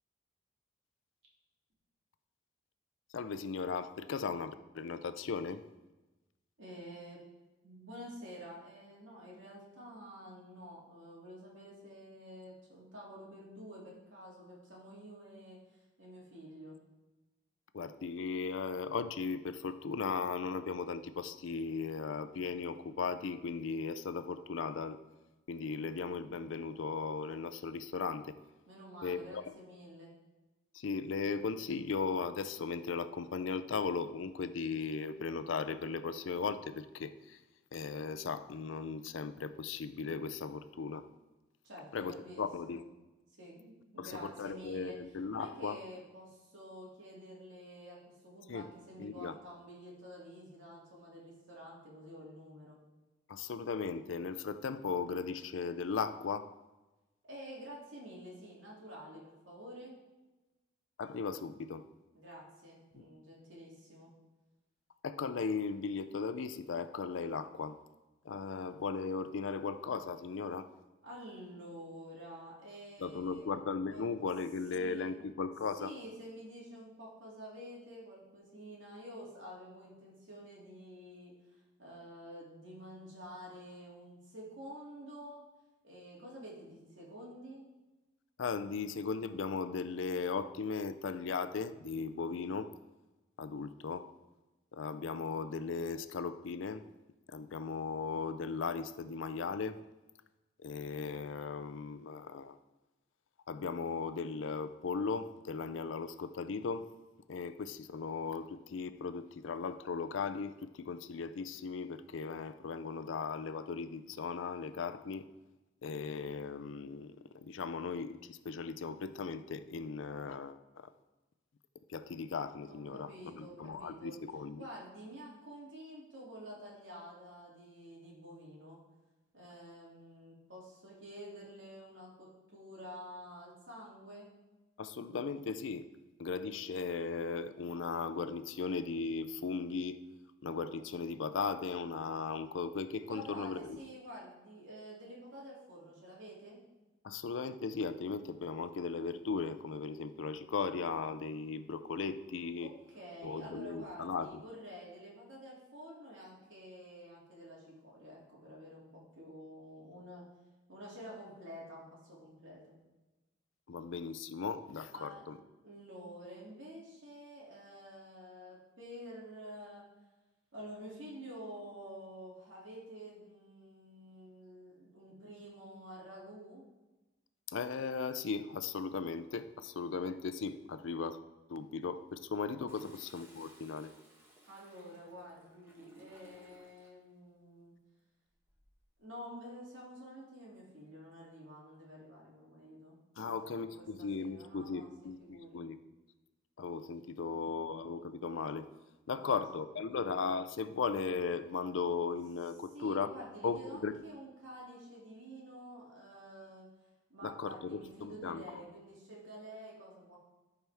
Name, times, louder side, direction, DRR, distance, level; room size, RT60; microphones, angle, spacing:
voice 1, 3.1-5.6 17.7-25.0 25.5-28.4 29.0-29.4 30.7-37.4 37.7-41.1 41.9-42.8 44.0-45.8 48.5-48.7 49.0-49.3 53.3-56.5 61.0-61.8 65.0-67.8 68.2-70.7 73.0-75.9 88.4-92.7 93.4-94.1 94.7-96.8 97.3-99.8 100.6-102.6 103.5-106.9 107.3-115.3 115.8-120.9 121.9-124.7 134.8-135.9 136.2-140.0 140.4-143.8 147.0-152.7 153.2-154.4 163.7-165.4 177.5-181.2 181.5-183.9 193.2-195.8 196.6-198.7 199.1-203.1 203.4-204.0 207.2-208.4, left 5 dB, 80° left, 13 dB, 0.4 m, -37 dB
voice 2, 6.6-7.2 7.6-15.6 16.0-16.8 28.7-30.1 41.6-42.5 42.7-42.8 43.4-45.0 45.3-48.0 48.2-52.8 57.2-60.0 62.1-64.1 71.0-73.5 73.9-74.0 74.7-75.1 75.8-85.4 85.8-87.6 122.7-124.1 124.6-128.8 129.3-134.3 143.1-146.6 152.6-158.8 159.2-160.2 160.7-162.7 164.9-165.3 165.6-169.9 170.5-176.6 182.4-182.6 184.5-187.7 189.0-194.9 195.2-195.6 197.2-197.7 199.1-199.4 199.7-200.1 202.7-206.7 207.1-210.2, equal, 80° right, -4 dB, 2.4 m, -49 dB
Toilet flush, 182.7-187.0 188.4-188.9, right 1 dB, 10° right, 1.0 m, -62 dB
13.5 x 4.6 x 3.5 m, 1.1 s
head